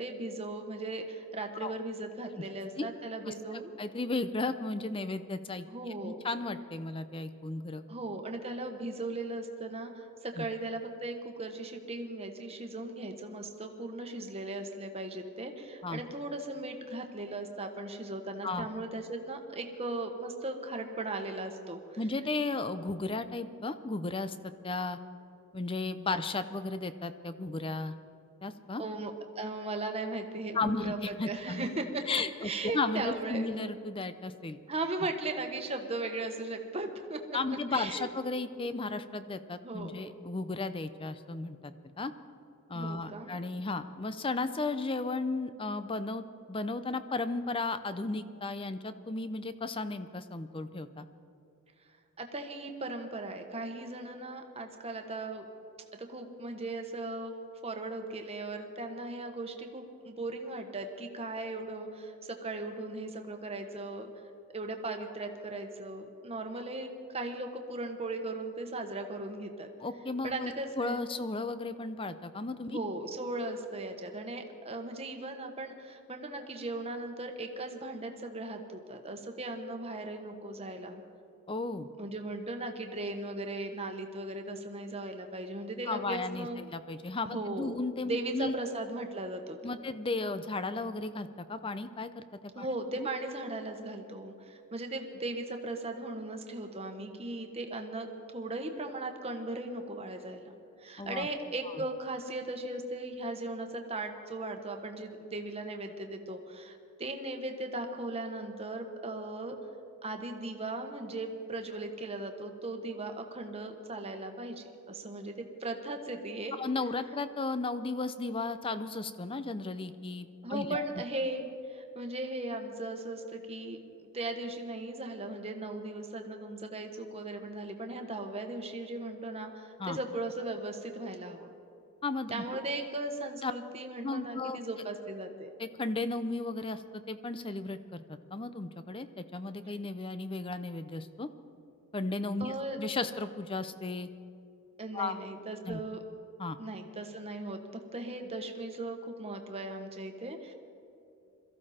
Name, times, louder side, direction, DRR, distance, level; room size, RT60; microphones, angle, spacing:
voice 1, 0.0-3.7 5.7-6.2 7.9-22.0 28.8-31.0 31.2-32.0 32.4-33.5 34.7-37.2 37.7-38.1 39.6-40.0 42.7-43.3 52.2-55.4 55.9-57.3 57.6-64.1 64.5-69.7 70.2-71.0 72.7-81.0 82.0-86.6 87.2-87.8 88.0-89.8 92.5-100.5 100.8-109.6 110.0-116.6 120.4-131.5 132.3-135.5 142.4-142.8 144.8-146.0 146.6-147.6 147.9-150.5, right 2 dB, 30° right, 5 dB, 1.2 m, -38 dB
voice 2, 3.3-5.7 6.0-7.8 10.4-10.5 15.8-16.0 18.4-18.7 22.0-25.0 25.5-27.9 28.4-28.8 30.5-31.6 32.1-34.6 37.3-42.1 42.7-51.1 69.8-72.8 81.5-81.9 85.9-88.6 89.6-92.2 92.6-92.7 92.9-93.1 101.0-101.3 101.7-101.8 116.6-120.8 129.8-130.0 132.0-132.4 133.4-133.5 134.0-134.6 135.6-138.0 138.3-141.3 141.9-144.1 144.9-145.2 145.6-145.8 146.4-146.6, left 3 dB, 25° left, 12 dB, 0.6 m, -35 dB
22.5 x 14.5 x 4.3 m, 2.8 s
head